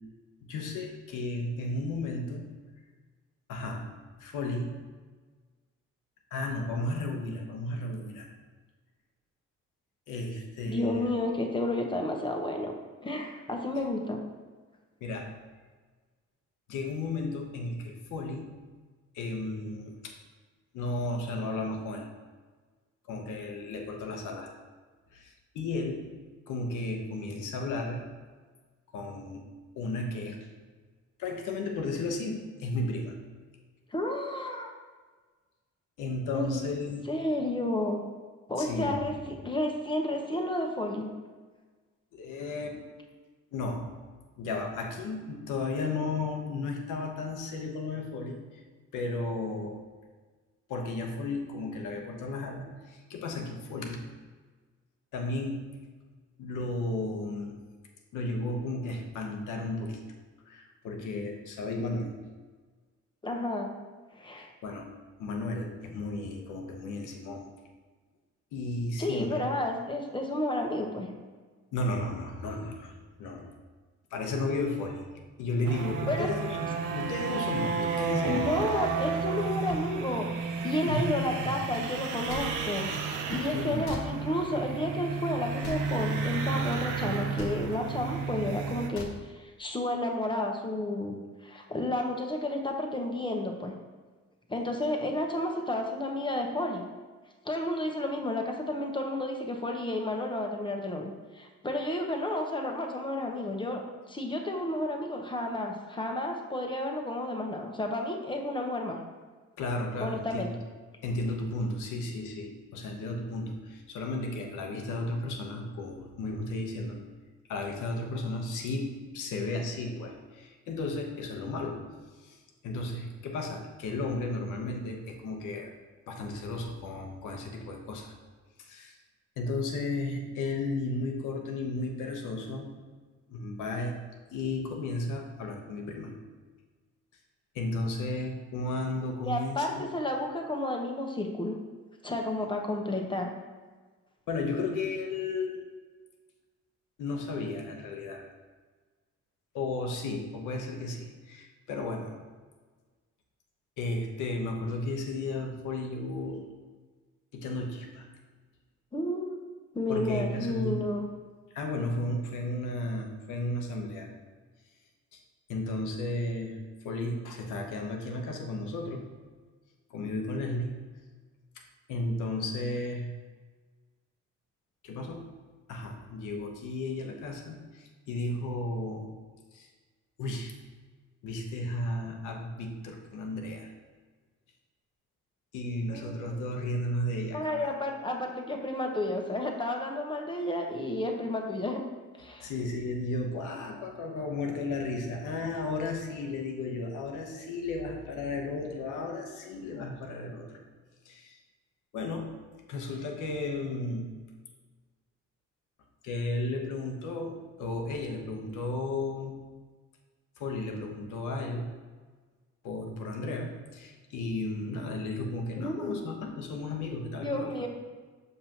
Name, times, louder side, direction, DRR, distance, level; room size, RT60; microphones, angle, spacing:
voice 1, 0.4-2.5 3.5-3.9 4.2-4.7 6.3-8.3 10.1-11.1 15.0-15.3 16.7-18.5 19.1-20.2 20.7-22.1 23.1-24.5 25.1-26.0 26.5-28.0 28.9-29.4 29.7-30.5 31.2-33.2 36.0-37.1 38.6-39.0 42.1-42.8 43.5-43.9 44.4-48.6 48.9-49.8 50.7-54.0 55.1-55.6 56.4-57.5 58.1-60.1 60.5-62.1 64.6-64.9 65.2-67.4 68.5-69.5 71.7-72.9 73.2-73.5 74.1-75.1 75.4-78.6 80.9-81.5 83.5-83.9 109.6-110.5 111.0-117.0 117.5-121.8 122.1-125.7 126.1-128.1 128.6-129.0 129.4-132.7 133.3-133.9 134.3-136.1 137.5-139.9 144.3-145.6 147.0-148.3 149.5-152.2 153.8-156.5 157.3-158.1 159.9-160.8 161.5-164.1 165.1-165.2 165.5-169.0 169.9-170.7 171.5-171.6 171.9-173.1 174.8-175.2 175.7-179.1 179.5-179.7 180.2-180.6 181.2-183.7 185.5-187.7 192.4-200.6 201.0-201.4 201.9-202.3 202.7-204.1 206.0-209.4 210.4-211.6 212.6-217.7, left 2 dB, 85° left, 3 dB, 1.0 m, -34 dB
voice 2, 10.7-12.7 13.0-14.2 33.9-34.7 36.3-36.6 37.1-38.0 38.5-41.1 63.2-63.7 64.2-64.5 69.0-71.1 76.1-76.3 78.3-80.3 80.6-82.9 83.3-91.2 91.4-93.7 94.5-96.8 97.4-103.8 104.1-109.0 110.0-110.5 139.3-141.6 142.0-143.3 158.9-159.4 159.7-161.1 185.9-186.5 187.3-191.8 192.2-192.5 215.5-216.1 217.2-217.7, left 1 dB, 15° left, 2 dB, 1.0 m, -31 dB
sound 1, 75.6-88.9, right 5 dB, 90° right, 0.7 m, -32 dB
sound 2, 82.3-82.5 83.8-84.0 85.6-85.8 87.4-87.5 88.9-89.2, left 1 dB, 65° left, 1.4 m, -38 dB
6.7 x 5.5 x 2.9 m, 1.4 s
cardioid pair, 90°, 30 cm